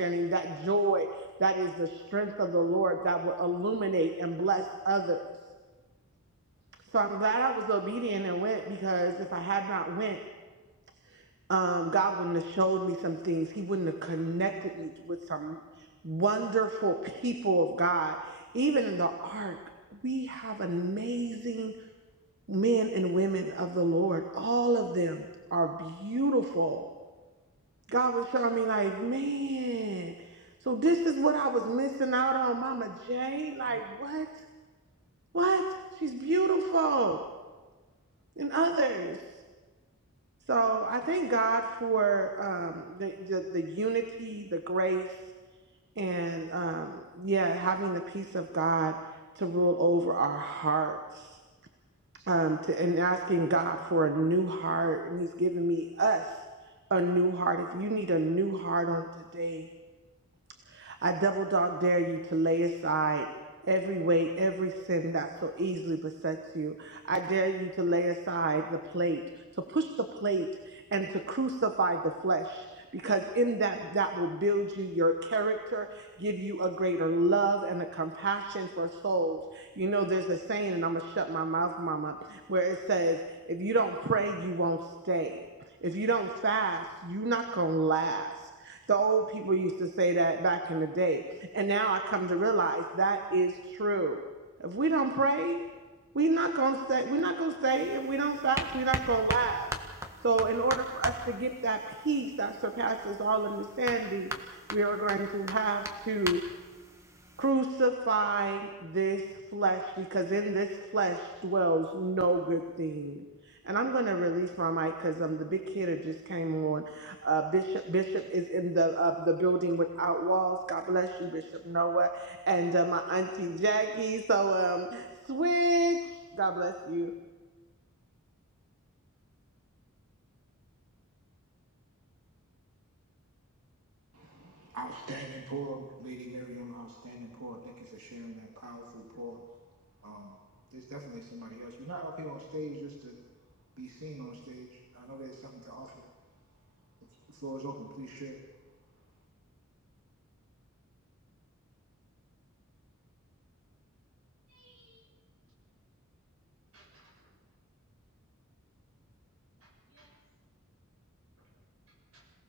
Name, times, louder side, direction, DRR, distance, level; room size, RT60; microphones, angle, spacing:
voice 1, 0.0-5.2 6.9-10.3 11.1-11.2 11.5-19.6 19.9-21.8 22.5-25.3 25.5-26.9 27.9-34.4 35.3-37.3 38.4-39.3 40.5-45.2 46.0-49.0 49.3-51.4 52.3-56.4 56.9-59.7 60.7-63.4 63.7-85.4 85.8-94.2 94.6-95.7 96.1-99.8 100.2-106.5 107.4-127.1, right 2 dB, 50° right, 6 dB, 1.2 m, -29 dB
sound 1, 97.7-107.5, right 1 dB, 15° right, 1.7 m, -41 dB
voice 2, 134.1-139.5 140.0-140.4 140.7-143.2 143.8-146.1 147.1-148.4, right 1 dB, 85° right, 1 dB, 2.4 m, -42 dB
voice 3, 154.5-155.1 156.7-157.3 159.6-160.2 161.4-161.5 161.9-162.3, right 1 dB, 70° right, -2 dB, 7.7 m, -62 dB
27.0 x 18.5 x 7.1 m, 1.3 s
head